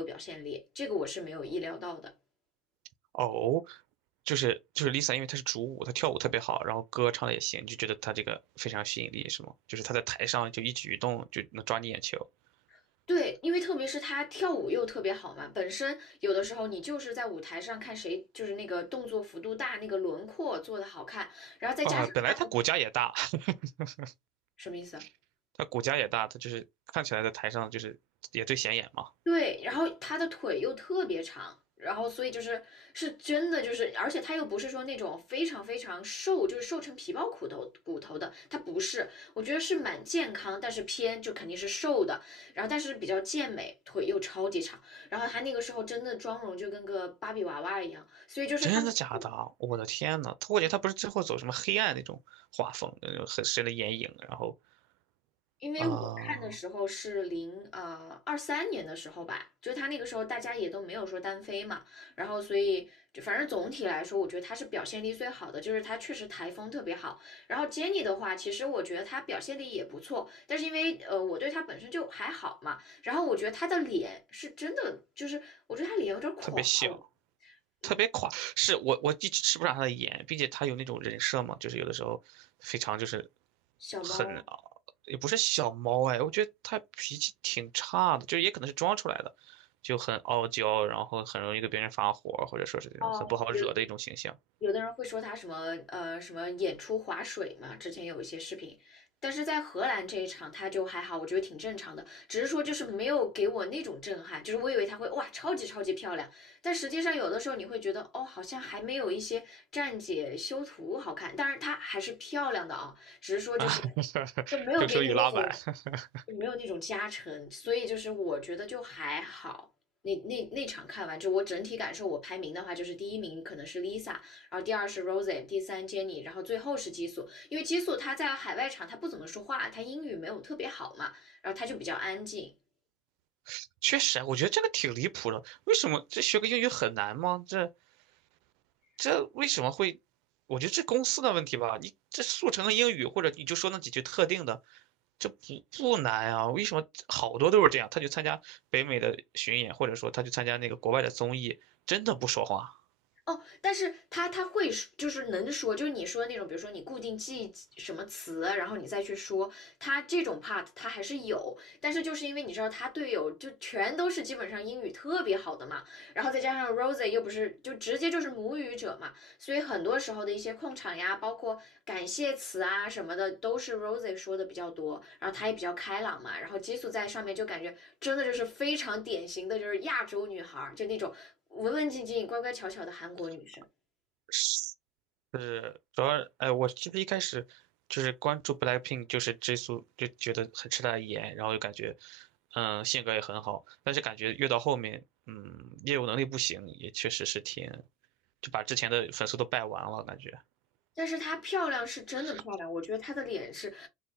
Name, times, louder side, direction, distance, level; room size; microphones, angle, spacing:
voice 1, 0.0-2.1 13.1-22.5 24.6-25.1 29.3-48.9 49.1-49.2 55.6-76.9 77.4-77.5 77.8-78.0 83.8-84.4 93.0-93.8 94.6-113.8 114.5-115.5 116.3-119.7 120.0-132.5 153.3-183.7 201.0-203.9, left 3 dB, 35° left, 1.5 m, -34 dB
voice 2, 3.1-3.8 4.3-12.2 21.8-24.1 25.0-25.1 25.7-26.6 26.9-28.0 28.3-29.1 48.6-54.5 55.8-56.5 76.4-77.0 77.8-83.3 84.0-84.4 85.1-94.3 113.6-115.6 115.9-116.2 133.5-137.7 139.0-140.0 140.5-144.8 145.2-151.5 151.9-152.8 184.3-184.7 185.3-187.6 187.9-195.0 195.3-197.8 198.5-200.4 202.2-202.4, right 14 dB, 75° right, 0.4 m, -31 dB
3.9 x 2.0 x 3.7 m
supercardioid pair, 120°, 0 cm